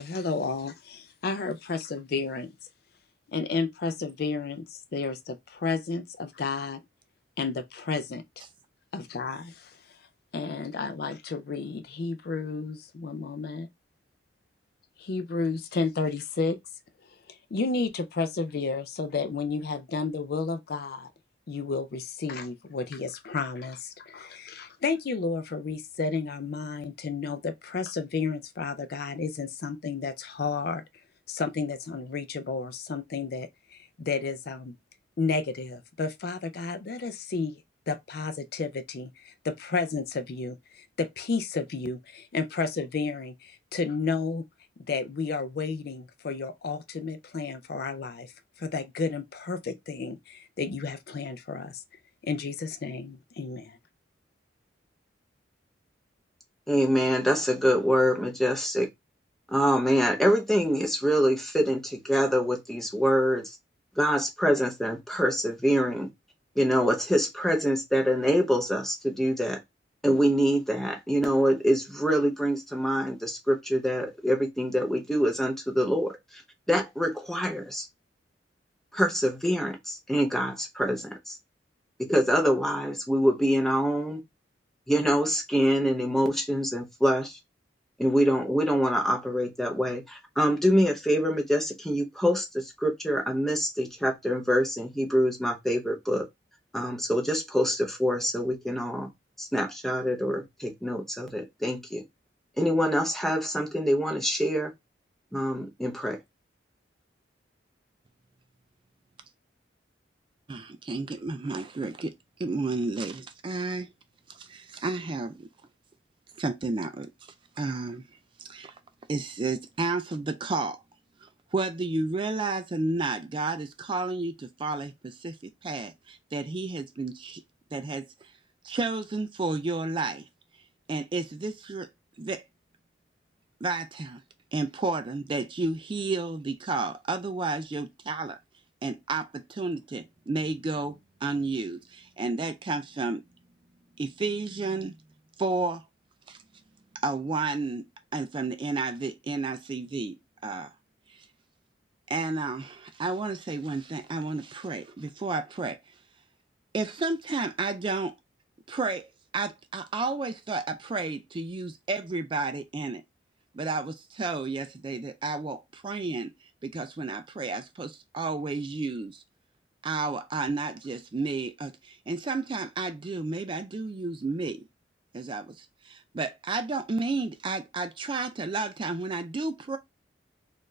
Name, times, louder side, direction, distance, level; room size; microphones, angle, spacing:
voice 1, 0.0-2.5 3.3-6.8 7.4-8.2 8.9-9.8 10.3-13.7 15.0-16.6 17.5-21.1 21.5-30.8 31.3-34.8 35.2-37.6 37.9-44.4 44.9-48.3 48.6-51.8 52.2-53.8, left 4 dB, 55° left, 0.4 m, -32 dB
voice 2, 56.7-58.9 59.5-63.6 64.0-66.1 66.6-69.6 70.0-76.4 76.7-77.9 78.9-81.4 82.0-84.2 84.9-87.4 88.0-96.3 96.7-99.1 99.4-102.0 102.6-104.7 105.3-106.2, equal, ahead, 0.8 m, -25 dB
voice 3, 110.5-112.1 112.4-113.9 114.3-115.5 116.4-118.0 118.4-118.7 119.1-120.8 121.2-125.4 125.6-127.4 127.7-128.3 128.6-130.3 130.9-131.9 132.2-132.4 133.6-134.2 134.5-138.4 138.8-143.2 144.0-145.0 145.4-145.8 146.3-146.4 146.9-147.8 148.1-150.1 150.4-150.7 151.1-151.3 152.1-155.8 156.7-158.1 158.7-163.0 163.5-166.3 166.6-169.2 169.8-174.6 175.1-179.8, right 3 dB, 25° right, 0.3 m, -31 dB
4.2 x 2.5 x 3.1 m
head